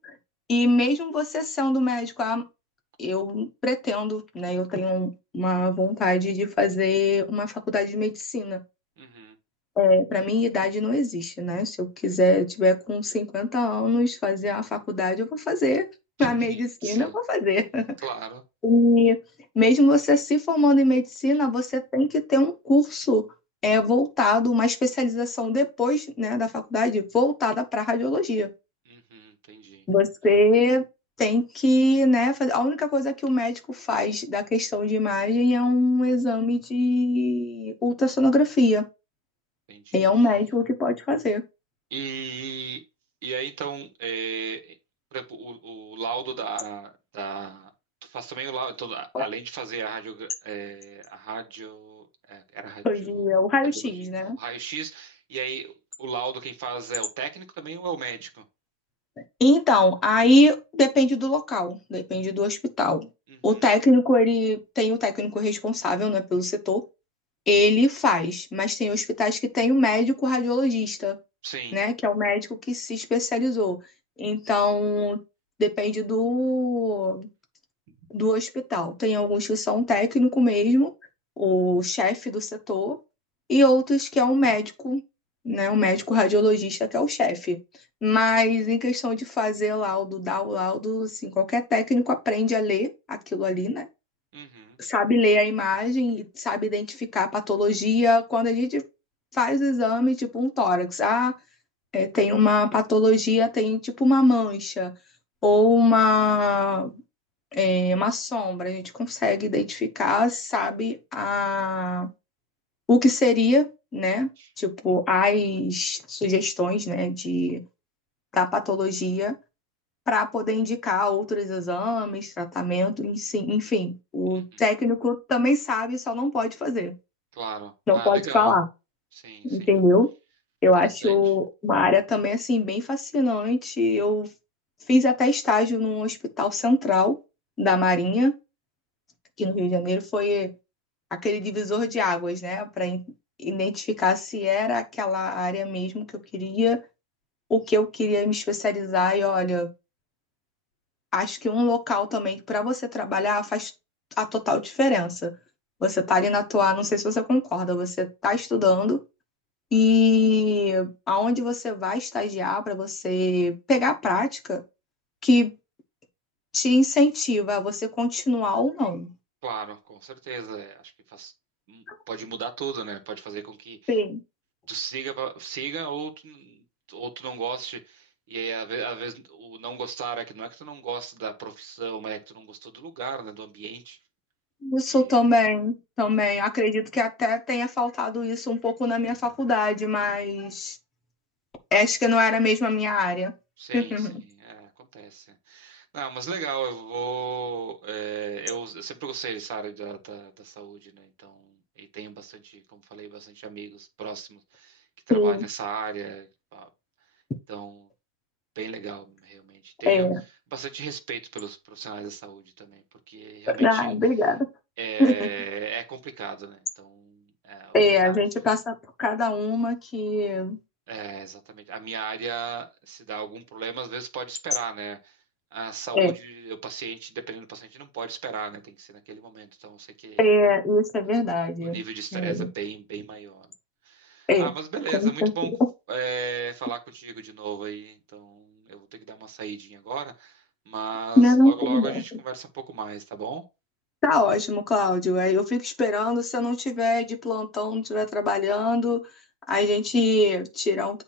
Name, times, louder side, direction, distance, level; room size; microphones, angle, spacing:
voice 1, 0.5-2.4 3.0-8.6 9.8-15.8 16.2-17.8 18.6-19.2 19.5-23.2 23.6-28.5 29.9-30.8 31.2-38.8 39.9-41.4 49.1-49.3 52.8-54.4 59.4-63.1 63.4-66.8 67.5-71.2 71.7-73.8 74.2-75.2 75.6-77.3 78.1-80.9 81.4-83.0 83.5-85.0 85.4-87.6 88.0-93.9 94.8-98.8 99.3-101.3 101.9-104.9 105.4-107.0 107.5-112.1 112.9-114.3 114.6-117.6 118.3-119.3 120.1-126.9 127.9-128.7 129.5-130.1 130.6-134.3 134.9-137.2 137.6-138.3 139.4-140.5 141.2-143.0 143.4-146.1 146.3-146.8 147.5-149.7 151.1-153.7 154.2-155.3 155.8-159.0 159.7-164.6 165.2-165.5 166.5-169.1 171.9-172.0 173.9-174.2 184.6-190.8 191.7-193.3 193.7-194.1 205.1-205.4 209.9-210.2 213.6-214.5 215.0-215.3 217.7-220.6 225.9-226.1 230.2-231.8 232.1-232.5 234.3-234.5 234.9-235.6 241.2-242.0 244.0-249.0 249.5-251.0, left 2 dB, 20° left, 1.1 m, -23 dB
voice 2, 9.0-9.4 16.2-17.1 18.0-18.4 28.9-29.8 39.7-40.0 41.9-42.8 43.2-44.8 45.1-47.7 48.0-52.9 53.6-55.7 56.0-58.4 63.3-63.7 71.4-71.8 94.3-94.8 114.4-114.5 124.3-124.6 127.3-128.5 129.1-129.7 130.8-131.3 169.4-171.3 171.7-173.8 174.7-184.0 185.0-185.1 186.0-186.2 193.6-206.7 207.5-207.9 208.5-210.0 210.5-213.9 214.8-217.8 218.0-218.2 220.9-225.2 225.5-230.2 231.6-233.5 233.8-235.5 235.9-243.4, right 6 dB, 60° right, 1.5 m, -35 dB
8.4 x 2.8 x 5.8 m
supercardioid pair, 155°, 0 cm